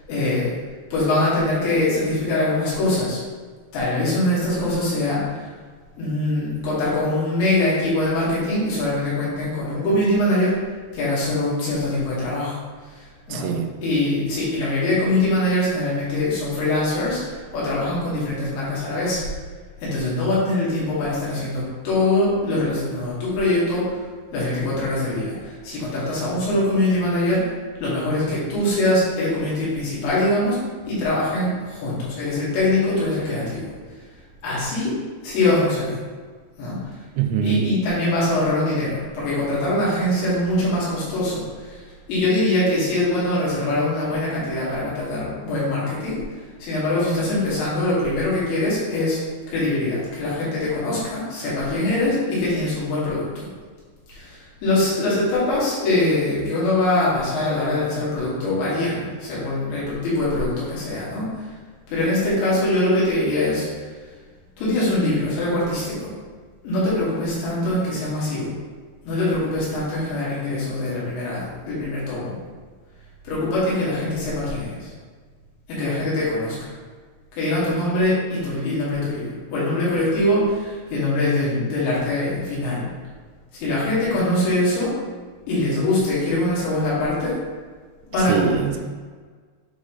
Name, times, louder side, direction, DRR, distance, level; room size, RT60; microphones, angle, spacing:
voice 1, 0.1-0.5 0.9-3.2 3.7-5.4 6.0-10.5 10.9-12.6 12.9-13.5 13.8-19.2 19.8-24.0 24.3-27.5 27.8-30.6 30.9-33.7 34.4-34.9 35.2-36.0 36.6-36.9 37.4-41.8 42.1-46.2 46.6-49.2 49.5-53.5 54.1-61.4 61.9-63.7 64.6-66.1 66.6-68.5 69.1-72.3 73.2-74.9 75.7-76.7 77.4-82.8 83.5-84.9 85.5-87.4 88.1-88.6, left 1 dB, 90° left, -8 dB, 4.4 m, -23 dB
voice 2, 13.3-13.8 37.2-37.7 88.3-88.8, right 7 dB, 85° right, 5 dB, 2.8 m, -23 dB
9.9 x 3.9 x 3.1 m, 1.5 s
omnidirectional pair, 5.0 m